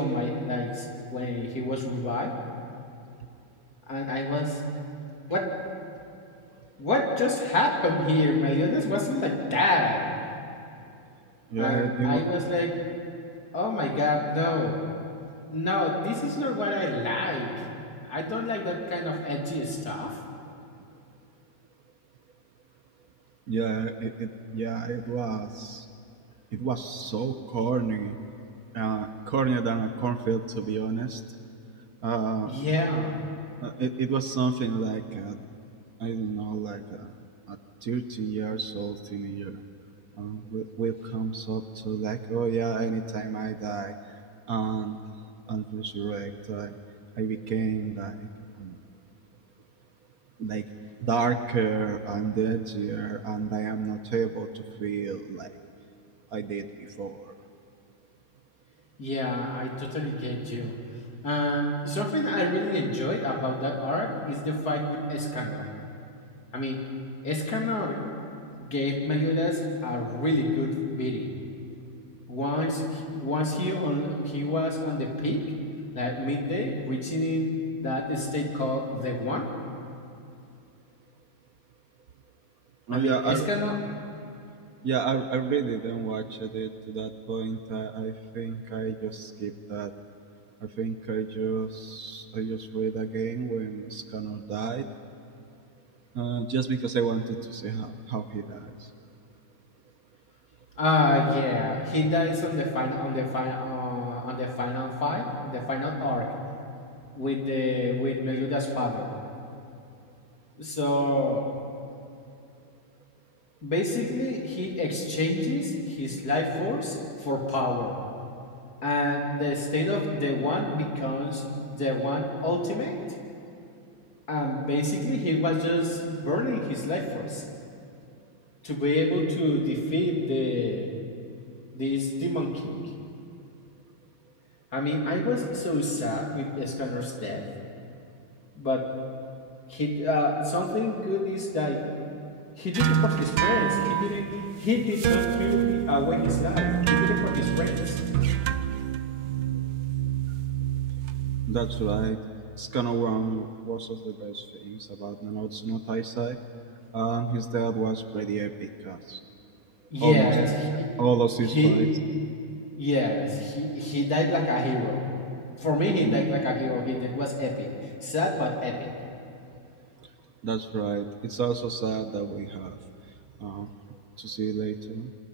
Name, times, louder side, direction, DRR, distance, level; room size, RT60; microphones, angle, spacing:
voice 1, 0.0-2.4 3.9-4.6 5.3-5.6 6.8-10.1 11.6-12.8 13.5-14.8 15.5-17.6 18.1-20.2 32.4-33.2 59.0-60.8 61.2-65.7 66.5-66.8 67.2-68.0 68.5-71.4 72.3-75.4 76.0-79.5 82.9-83.7 84.1-84.2 100.8-106.3 107.2-109.1 110.6-111.4 113.6-118.0 118.8-123.0 124.3-127.4 128.6-130.9 131.7-132.8 134.7-137.5 138.6-138.9 139.7-141.9 142.6-148.0 159.9-160.5 160.8-161.0 161.5-161.8 162.8-165.1 165.6-167.7 168.0-168.9, left 1 dB, 55° left, 0 dB, 3.5 m, -27 dB
voice 2, 11.5-12.2 23.5-25.9 26.5-28.2 28.7-31.2 32.0-32.5 33.6-35.4 36.0-37.1 37.5-37.6 37.8-39.6 40.2-43.9 44.5-45.0 45.5-46.7 47.2-48.1 48.6-48.8 50.4-50.6 51.0-55.5 56.3-57.3 82.9-83.5 84.8-89.9 90.6-94.9 96.1-98.7 151.5-152.2 152.6-156.4 156.9-159.2 160.0-160.4 160.7-161.9 166.0-166.2 170.4-172.7 173.4-173.7 174.2-175.1, right 5 dB, 60° right, 8 dB, 1.2 m, -30 dB
sound 1, 142.7-152.1, right 11 dB, 85° right, 1.5 m, -27 dB
27.5 x 26.0 x 5.7 m, 2.6 s
omnidirectional pair, 2.0 m